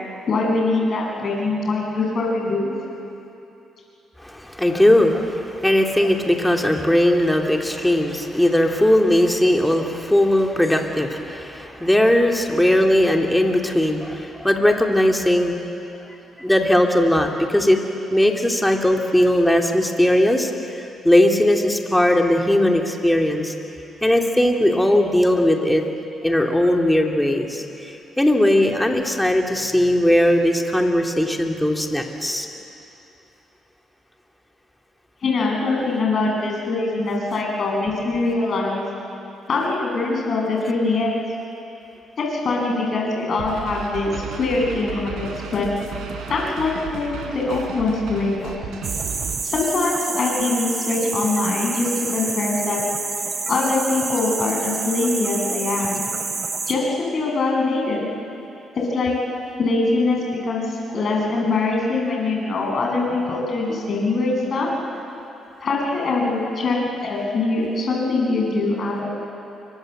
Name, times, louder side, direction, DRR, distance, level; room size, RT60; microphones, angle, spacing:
voice 1, 0.3-2.7 35.2-38.8 39.5-41.1 42.2-45.3 45.5-45.7 46.3-48.5 49.4-52.8 53.5-56.0 56.7-56.9 57.1-58.1 58.7-59.1 59.6-64.7 65.6-69.1, left 3 dB, 50° left, -1 dB, 7.9 m, -23 dB
voice 2, 4.2-15.5 16.4-17.8 18.1-23.5 24.0-25.8 26.2-32.5, left 1 dB, 5° left, 2 dB, 2.9 m, -19 dB
sound 1, 43.4-49.4, right 7 dB, 85° right, 3.9 m, -34 dB
sound 2, 48.8-56.7, right 4 dB, 35° right, 3.0 m, -28 dB
29.5 x 24.0 x 7.9 m, 2.8 s
cardioid pair, 90°, 0 cm